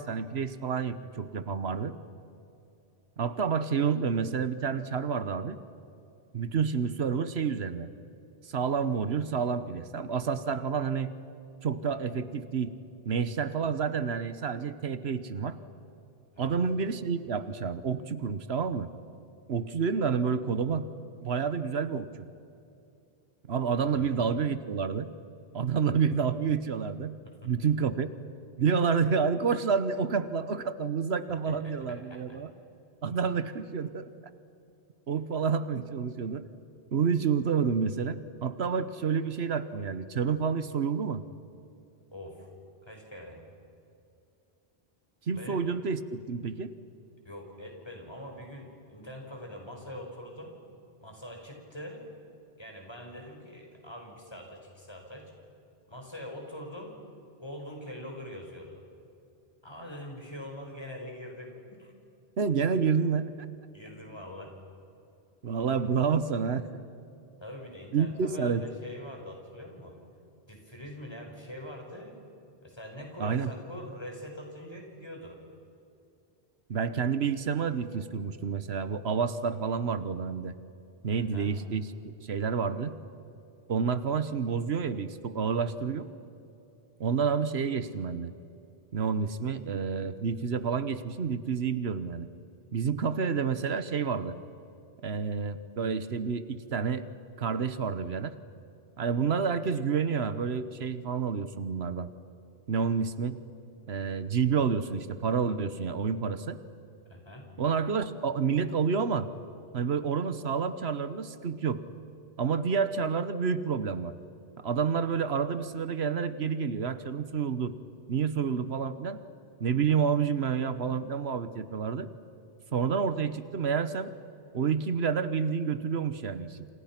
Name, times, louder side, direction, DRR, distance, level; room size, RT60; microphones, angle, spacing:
voice 1, 0.0-2.0 3.2-5.6 6.3-7.9 8.5-11.1 11.6-12.7 13.1-15.6 16.4-18.9 19.5-20.9 21.2-22.3 23.5-25.1 25.5-27.1 27.4-28.1 28.6-32.5 33.0-34.1 35.1-36.4 36.9-41.2 45.3-46.7 62.4-63.3 65.4-66.7 67.9-68.6 73.2-73.5 76.7-80.5 81.0-81.9 82.2-83.0 83.7-86.1 87.0-88.3 88.9-92.3 92.7-94.4 95.0-97.0 97.4-98.3 99.0-102.1 102.7-103.4 103.9-106.6 107.6-109.3 109.7-111.8 112.4-114.1 114.6-117.8 118.1-119.2 119.6-122.1 122.7-124.1 124.5-126.7, right 6 dB, 80° right, 13 dB, 1.3 m, -29 dB
voice 2, 23.9-24.2 27.4-27.7 31.5-32.4 42.1-42.5 42.8-43.4 45.3-45.7 47.2-50.6 51.0-52.1 52.6-55.3 55.9-57.0 57.4-58.8 59.6-61.9 63.7-64.5 67.4-70.0 70.5-72.2 72.6-75.4 81.2-81.5 107.1-107.5, left 1 dB, 25° left, 2 dB, 5.0 m, -43 dB
28.0 x 28.0 x 5.9 m, 2.7 s
omnidirectional pair, 1.1 m